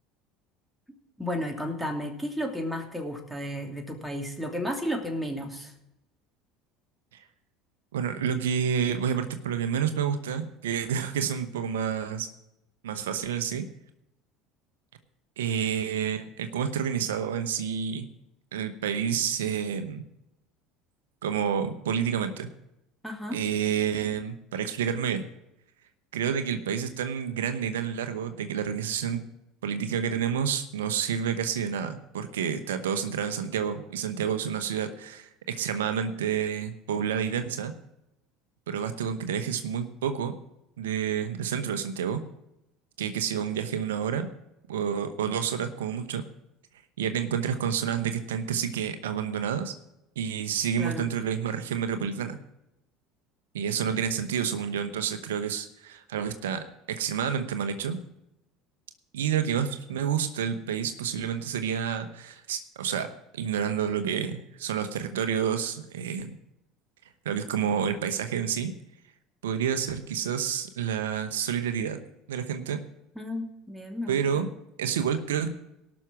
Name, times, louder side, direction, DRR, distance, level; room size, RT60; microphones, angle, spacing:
voice 1, 1.2-5.7 23.0-23.4 50.8-51.1 73.1-74.4, equal, ahead, 2 dB, 2.7 m, -33 dB
voice 2, 7.9-12.3 12.8-13.7 15.4-18.1 18.5-20.0 21.2-22.5 23.3-25.2 26.1-29.2 29.6-37.7 38.7-40.3 40.8-42.2 43.0-44.3 44.7-46.2 47.0-49.8 50.2-52.4 53.5-58.0 59.1-63.1 63.3-66.4 67.2-68.7 69.4-72.0 72.3-72.8 74.1-74.5 74.8-75.5, right 8 dB, 85° right, 9 dB, 0.9 m, -29 dB
18.0 x 6.3 x 6.1 m, 0.84 s
hypercardioid pair, 75°, 0 cm